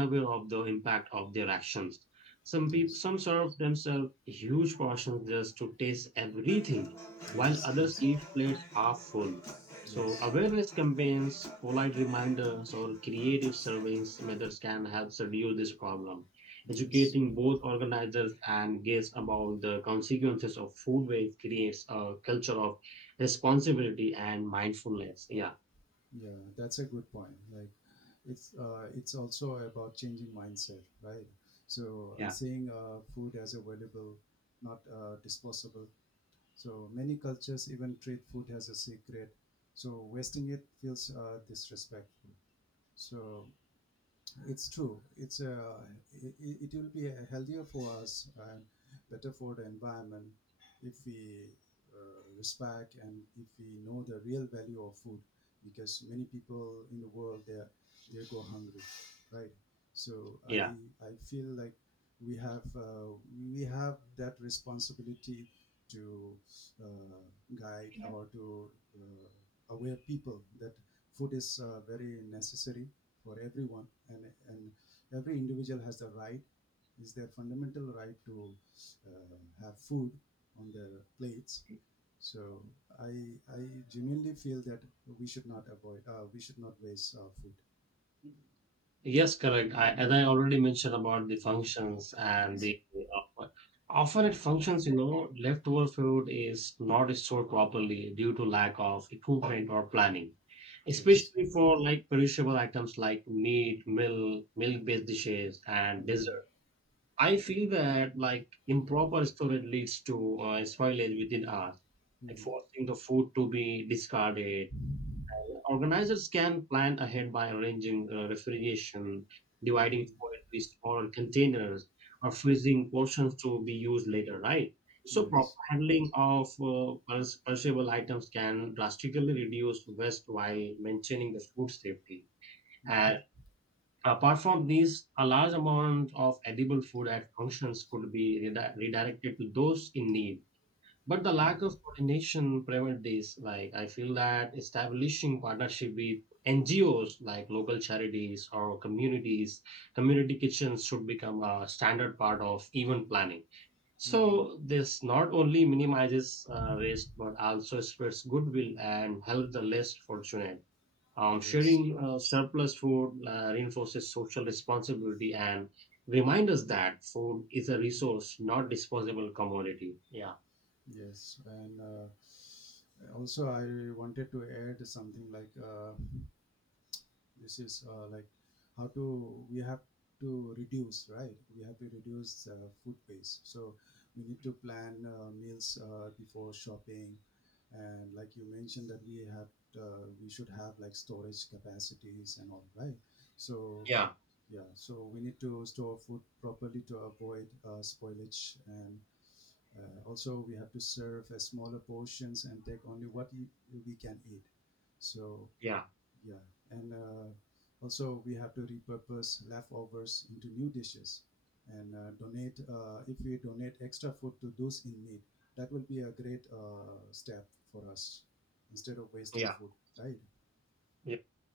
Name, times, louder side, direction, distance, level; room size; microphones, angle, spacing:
voice 1, 0.0-2.0 2.2-6.9 7.3-9.4 9.9-25.5 32.2-32.3 60.5-60.7 68.0-68.1 88.2-88.3 89.0-93.5 93.9-106.4 107.2-108.4 108.7-111.7 112.4-114.7 115.3-124.7 125.0-132.6 132.9-133.2 134.0-140.4 141.1-146.2 146.4-153.6 154.0-160.6 161.2-165.7 166.1-170.4 193.9-194.1 205.6-205.8 219.3-219.6 221.0-221.2, right 2 dB, 30° right, 0.4 m, -31 dB
voice 2, 2.6-3.0 3.9-4.1 7.3-8.0 9.9-10.3 16.6-17.6 18.3-19.4 26.1-34.2 34.6-35.9 36.6-39.3 39.8-42.3 43.0-43.5 44.3-50.3 50.6-51.5 51.9-55.2 55.6-59.5 59.9-61.7 62.2-69.3 69.7-70.7 71.1-72.9 73.2-76.4 77.0-80.1 80.5-81.6 82.2-84.8 85.1-87.5 91.4-92.1 92.4-92.7 100.9-101.3 106.0-106.4 112.2-112.5 114.7-115.4 119.8-120.2 125.1-125.5 132.8-133.2 141.4-141.7 154.0-154.4 156.5-157.1 161.3-161.8 170.9-176.3 176.9-177.0 177.4-178.2 178.8-179.8 180.2-187.2 187.7-189.4 189.7-193.9 194.5-204.4 205.0-205.5 206.2-207.4 207.8-211.2 211.7-215.2 215.6-217.4 217.7-218.2 218.7-219.7 220.0-220.2, equal, 65° left, 0.9 m, -44 dB
Human voice / Acoustic guitar, 6.5-14.5, right 1 dB, 15° left, 0.7 m, -48 dB
4.0 x 2.4 x 2.4 m
head